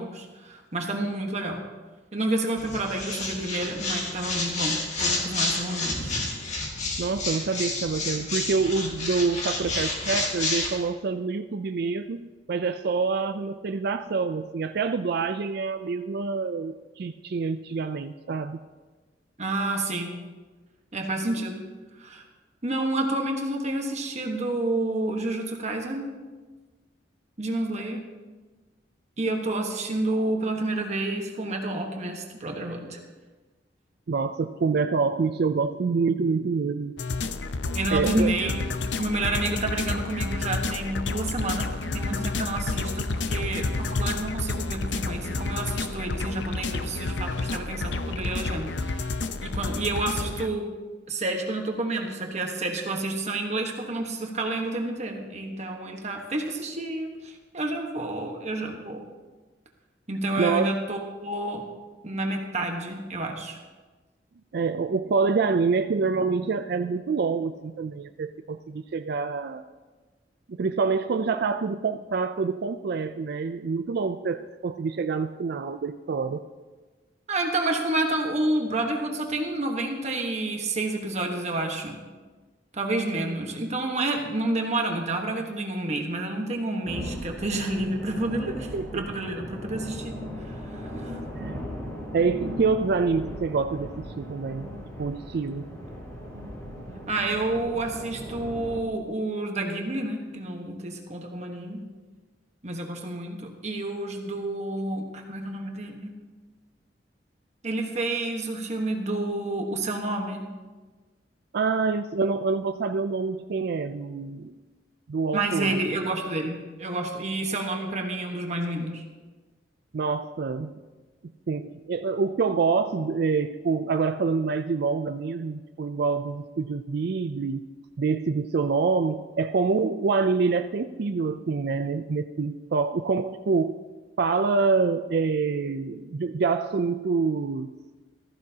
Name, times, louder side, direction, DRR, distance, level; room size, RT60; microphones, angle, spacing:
voice 1, 0.0-1.6 2.1-6.2 19.4-20.2 20.9-21.6 22.0-22.2 22.6-26.1 27.4-28.0 29.2-33.0 37.7-38.6 39.0-50.7 51.1-59.0 60.1-61.6 62.0-63.6 77.3-82.0 82.7-88.7 88.9-90.1 90.5-91.2 97.1-101.8 102.6-106.2 107.6-110.5 115.3-119.0, right 2 dB, 40° right, 2 dB, 1.3 m, -29 dB
sound 1, 2.6-10.8, left 2 dB, 40° left, 2.0 m, -30 dB
voice 2, 7.0-18.6 34.1-37.0 37.9-38.3 60.4-60.7 64.5-69.6 70.5-76.4 88.7-89.1 91.3-91.6 92.1-94.7 95.0-95.6 111.5-114.5 115.1-115.8 119.9-120.8 121.5-127.7 128.0-133.8 134.2-137.7, right 4 dB, 60° right, 9 dB, 0.4 m, -26 dB
sound 2, 37.0-50.5, left 3 dB, 80° left, 0.7 m, -30 dB
sound 3, 86.8-98.8, equal, 20° left, 4.0 m, -38 dB
15.0 x 14.5 x 2.8 m, 1.3 s
head